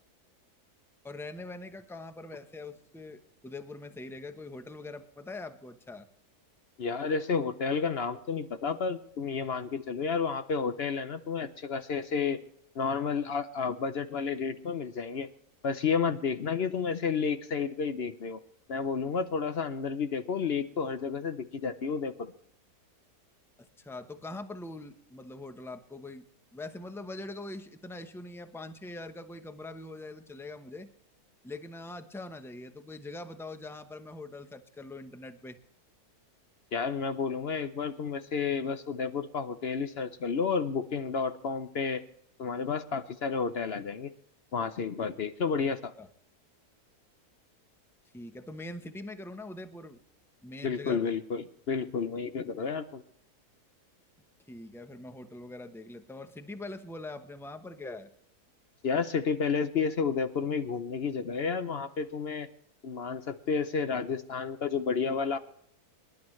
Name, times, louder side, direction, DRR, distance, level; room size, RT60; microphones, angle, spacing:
voice 1, 1.0-6.1 23.6-26.3 26.5-30.9 31.4-35.6 46.0-46.1 48.1-50.0 50.4-51.2 54.5-58.1, left 2 dB, 5° left, 8 dB, 0.5 m, -43 dB
voice 2, 6.8-12.4 12.7-15.3 15.6-18.4 18.7-22.3 36.7-42.0 42.4-44.1 44.5-45.9 50.6-53.0 58.8-62.5 62.8-65.4, left 5 dB, 55° left, 10 dB, 0.8 m, -31 dB
26.0 x 11.5 x 3.2 m, 0.71 s
omnidirectional pair, 1.7 m